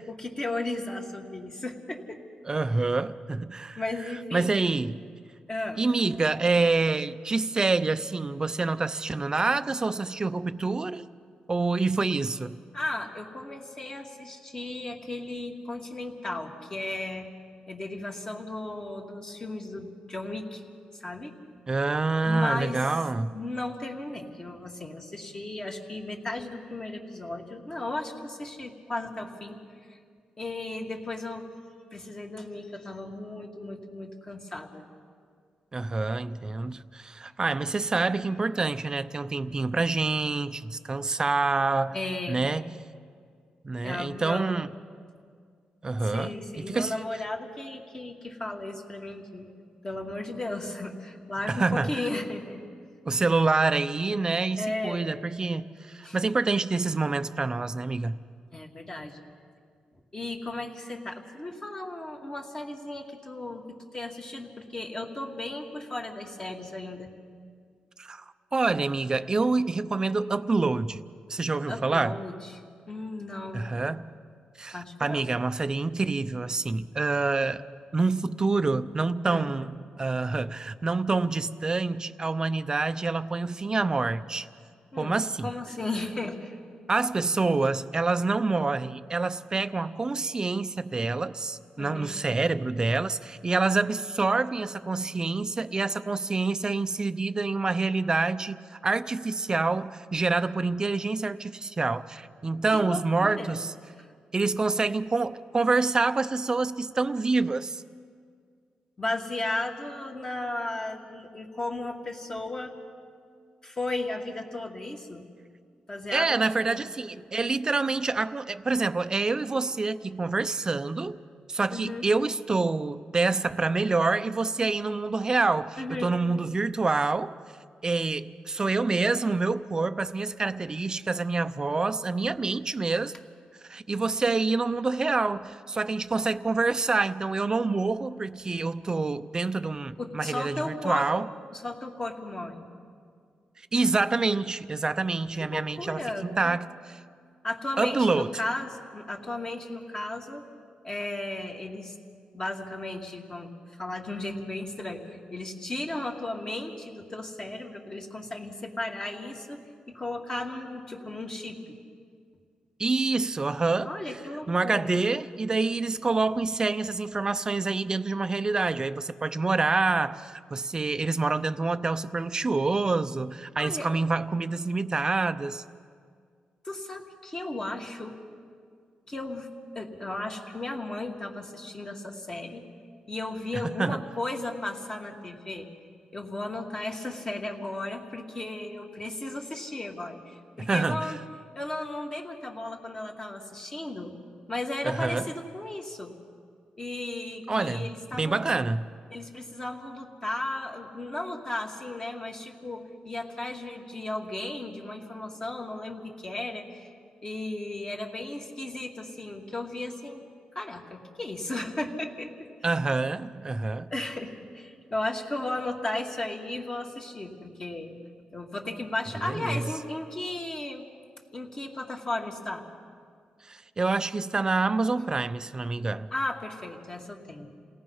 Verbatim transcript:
o que teorizar sobre isso. Aham. Mas Mas enfim. aí, e Ah, miga, é, de série, assim, você não tá assistindo nada? Só você assistiu Ruptura? Ou, e foi isso? Ah, eu comecei a assistir aquele Continental, que é, é derivação do, dos filmes do John Wick, sabe? Ah, Mas legal. não terminei. Eu, assim, eu assisti acho que metade do primeiro episódio. Não, eu acho que eu assisti quase até o fim. E depois eu precisei dormir, que eu tava muito, muito, muito cansada. Aham, entendo. Ah, mas você sabe que é importante, né? Ter um tempinho pra gente, descansar, né? Né? É, meu, Então, aham. sim, E sim, fica meu assim. namorado que, que, que fala isso pra mim, que, pelo amor de Deus, larga um pouquinho. O celular aí, né? E se cuida, porque. Mas é importante ter esses momentos pra nós, né, amiga? É verdade. E como é que você tá? Me fala um- uma sériezinha que tu, que tu tem assistido, porque eu tô bem por fora das séries ainda. Olha, amiga, eu recomendo Upload. Você já ouviu falar? Upload? Hum, não, Aham. acho que não. Amiga, é uma série incrível, assim. Ah, num futuro não tão, ah, não tão distante, a humanidade ela põe o fim à morte. Como Hum, assim? como assim? As pessoas, elas não morrem, elas pegam a consciência delas, na- no Uhum. cérebro delas, e elas absorvem essa consciência, e essa consciência é inserida em uma realidade artificial gerada por inteligência artificial. Que Então, os loucura! mortos, eles conseguem con- conversar com as pessoas que estão vivas. Baseado na, em como uma pessoa foi a vida toda, é isso? É, Baseado. na verdade, assim, é literalmente, a con- é, por exemplo, é eu e você aqui conversando, só que eu Uhum, estou dessa para melhor e você aí no mundo real. Eu estou no mundo uhum. virtual, é, sou eu mesmo, o meu corpo, as minhas características, a minha voz, a minha mente mesmo, e você aí no mundo real. Só que a gente consegue conversar, então eu não morro porque eu tô dentro de um- O- uma só o realidade teu corpo, virtual. só o teu corpo morre. Exatamente, exatamente, Que a minha mente ela fica loucura! intacta. Atualmente, no Upload. caso, atualmente, no caso, é, eles basicamente, vamos falar de um jeito bem estranho, eles tiram a tua mente do teu cérebro, eles conseguem separar isso e colocar num, tipo, num chip. Isso, aham. Olha que No loucura. H D, e daí eles colocam e inserem essas informações aí dentro de uma realidade. Aí você pode morar, você, eles moram dentro de um hotel super luxuoso, aí eles Olha, comem va- comidas limitadas. tu sabe que eu acho que eu, eu acho que minha mãe estava assistindo essa série e eu vi alguma coisa passar na T V. Eu vou anotar essa série agora porque eu preciso assistir agora. Porque eu não, eu não, não dei muita bola quando ela estava assistindo, mas era Aham. parecido com isso. E que Olha, eles bem estavam bacana. eles precisavam lutar, não lutar assim, né? Mas tipo, ir atrás de, de alguém, de uma informação, não lembro o que que era. E era bem esquisito, assim, que eu vi assim, caraca, o que que é isso? Aham, aham. Eu acho que eu vou anotar isso aí e vou assistir, porque eu vou ter que baixar. Aliás, em, Beleza. em que em que plataforma está? Eu acho que está na Amazon Prime, se não me engano. Ah, perfeito, essa eu tenho.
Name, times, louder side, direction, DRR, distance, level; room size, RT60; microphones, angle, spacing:
voice 1, 0.1-2.2 3.8-4.5 5.5-5.8 12.7-17.3 17.7-20.6 21.0-21.3 22.3-22.8 23.3-29.6 29.8-30.0 30.4-31.5 31.9-34.8 41.9-42.4 43.8-44.5 46.0-49.5 49.8-52.6 54.6-55.1 56.0-56.2 58.5-59.2 60.1-63.6 63.9-67.1 71.7-72.6 72.9-73.7 74.7-75.3 79.2-79.5 84.9-85.2 85.4-86.6 91.8-92.1 102.7-103.6 109.0-112.7 113.6-115.2 115.9-116.4 116.7-116.8 121.7-122.0 125.8-126.1 140.0-142.7 145.4-146.6 147.4-150.4 150.8-152.0 152.3-161.6 163.8-165.0 173.6-173.9 176.6-178.2 179.1-179.5 179.7-182.6 183.1-185.7 186.1-191.2 191.6-194.1 194.5-196.1 196.8-198.5 199.1-206.9 207.2-210.2 210.5-212.3 213.9-218.0 218.3-220.9 221.3-222.6 226.1-227.5, left 2 dB, 30° left, 1 dB, 2.3 m, -35 dB
voice 2, 2.5-3.8 4.3-5.0 5.8-11.1 11.5-12.6 21.7-23.3 35.7-42.0 42.3-42.6 43.6-44.7 45.8-46.9 51.5-52.0 53.0-58.2 68.0-68.2 68.5-71.0 71.3-72.2 73.5-74.1 74.6-77.6 77.9-84.5 85.0-85.5 86.9-103.7 104.3-107.8 116.1-121.2 121.5-127.3 127.8-133.1 133.7-141.3 143.7-146.7 147.8-148.3 162.8-163.9 164.5-175.6 183.6-184.0 190.6-191.1 194.8-195.3 197.5-197.9 198.2-198.8 212.6-213.9 219.2-219.7 223.5-226.1, right 3 dB, 30° right, 13 dB, 0.6 m, -27 dB
28.5 x 18.0 x 5.6 m, 2.1 s
cardioid pair, 110°, 3 cm